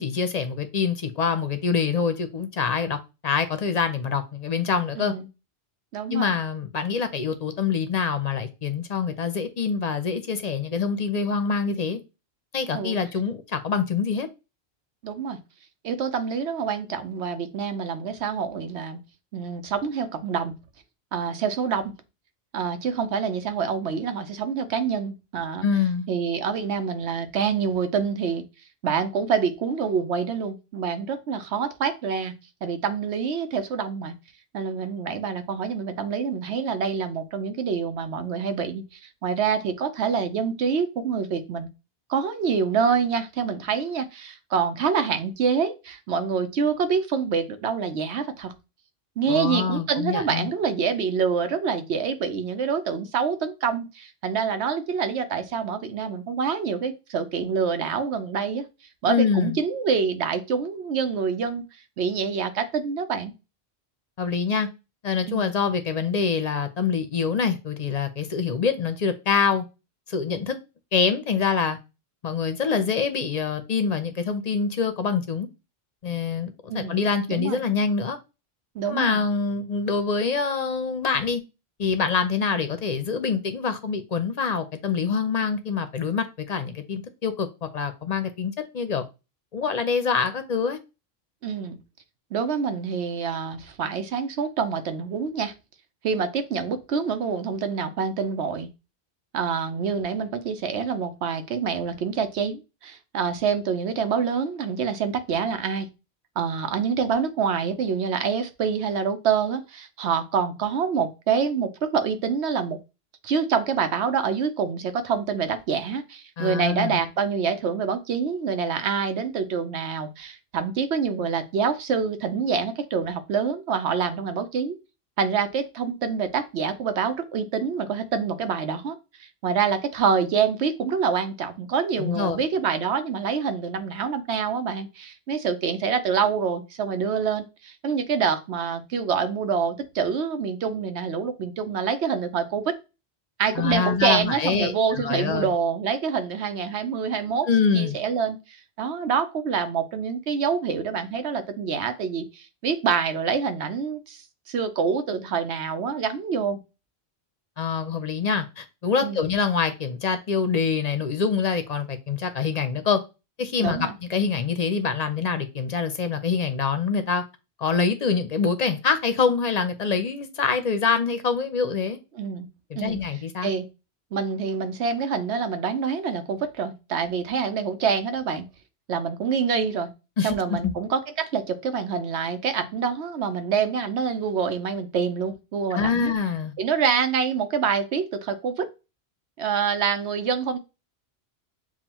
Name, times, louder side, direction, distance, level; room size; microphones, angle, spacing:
voice 1, 0.0-3.0 3.2-5.1 6.1-12.0 12.5-14.3 25.6-26.1 49.3-50.5 59.1-59.6 64.2-64.7 65.0-69.7 70.1-70.6 70.9-71.8 72.2-75.5 76.0-78.2 78.9-81.4 81.8-89.0 89.5-90.8 116.4-117.0 132.0-132.4 143.6-145.5 147.5-148.0 157.6-163.0 163.4-167.2 167.6-172.0 172.7-173.5 180.2-180.7 185.7-186.5, left 5 dB, 50° left, 0.5 m, -25 dB
voice 2, 5.0-5.3 5.9-6.3 12.7-13.0 15.0-15.4 15.8-19.0 19.3-20.5 21.1-21.9 22.5-25.7 26.1-28.4 28.8-32.3 32.6-34.1 34.5-41.7 42.1-48.5 49.2-58.6 59.0-61.6 62.0-63.3 65.3-65.5 76.7-77.0 77.3-77.6 78.7-79.2 91.4-91.8 92.3-95.5 96.0-98.7 99.3-105.9 106.4-112.8 113.2-124.8 125.2-142.8 143.4-147.5 147.7-154.2 154.5-156.6 159.0-159.3 163.6-164.0 172.1-172.5 172.8-173.0 173.4-173.6 174.1-178.4 178.9-179.9 180.2-186.1 186.6-188.7 189.4-190.6, right 6 dB, 90° right, 1.0 m, -26 dB
7.1 x 2.4 x 2.9 m
omnidirectional pair, 1.1 m